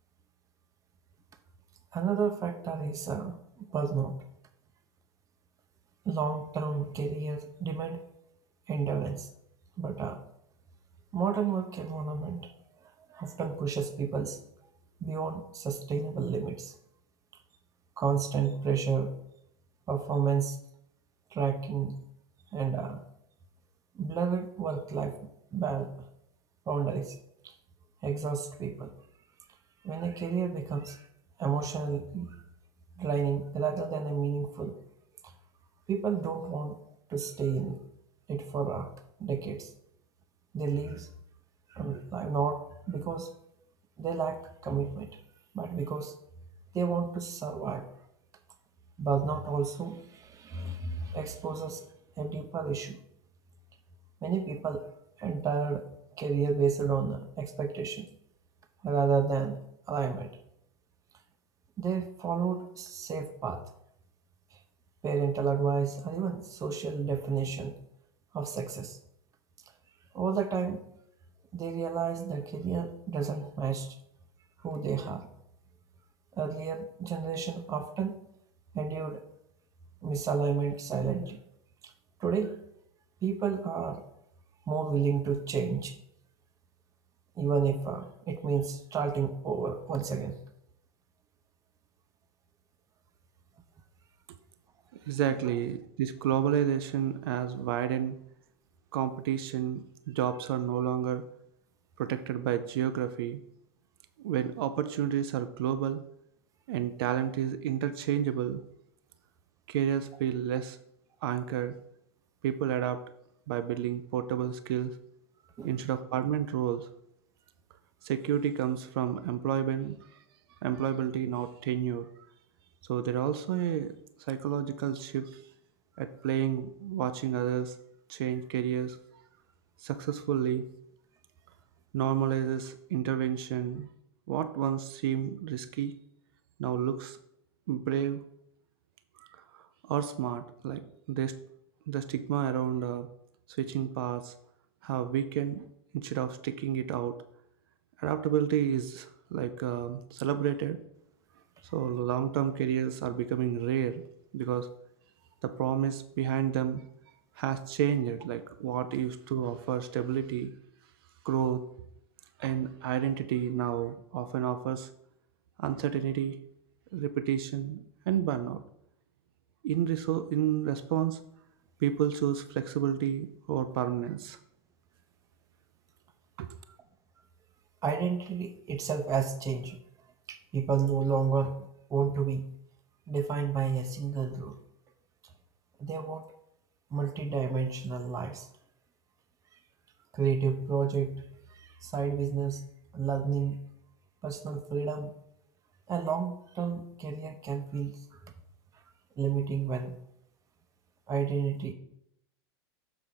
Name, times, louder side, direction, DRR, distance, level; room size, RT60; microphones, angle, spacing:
voice 1, 1.9-4.2 6.1-8.0 8.7-9.3 9.8-10.2 11.1-12.5 13.1-14.4 15.0-16.7 18.0-19.2 19.9-20.6 21.3-22.0 22.5-23.0 23.9-25.2 25.5-26.1 26.7-27.2 27.4-27.5 28.0-28.9 29.8-31.1 31.4-32.4 33.0-34.7 35.2-35.3 35.9-36.8 37.1-37.8 38.3-38.9 39.2-39.7 40.5-41.1 41.7-43.3 44.0-45.2 45.5-46.1 46.7-47.9 49.0-51.9 52.2-53.0 54.2-54.8 55.2-55.8 56.1-58.1 58.8-59.6 59.9-60.4 61.8-63.6 64.5-64.6 65.0-67.8 68.3-69.0 70.1-70.8 71.5-74.0 74.6-75.3 76.3-78.1 78.7-79.2 80.0-81.4 82.2-82.5 83.2-84.0 84.7-86.0 87.4-90.4 115.6-115.8 177.8-179.8 180.3-182.5 183.1-184.5 185.8-186.2 186.9-188.5 190.1-191.2 191.5-192.6 192.9-193.6 194.2-195.1 195.9-198.2 199.2-200.0 201.1-201.7, right 6 dB, 25° right, 7 dB, 0.8 m, -31 dB
voice 2, 95.1-98.1 98.9-101.2 102.0-103.4 104.2-106.0 106.7-108.6 109.7-110.8 111.2-111.7 112.4-113.0 113.5-114.9 115.6-116.9 118.0-120.0 120.6-122.1 122.9-123.9 124.3-125.4 126.0-127.7 128.1-129.0 129.8-130.7 131.9-133.9 134.3-135.9 136.6-137.2 137.7-138.2 139.5-140.8 141.1-141.4 141.9-143.1 143.6-144.3 144.8-145.7 145.9-147.2 148.0-150.8 151.6-154.0 154.3-154.7 155.4-156.8 157.4-160.5 161.2-161.6 162.4-164.9 165.6-166.4 166.9-168.6 169.6-171.2 171.8-174.4 176.4-176.5, right 10 dB, 65° right, 11 dB, 0.6 m, -30 dB
6.9 x 4.6 x 5.7 m, 0.75 s
hypercardioid pair, 95°, 13 cm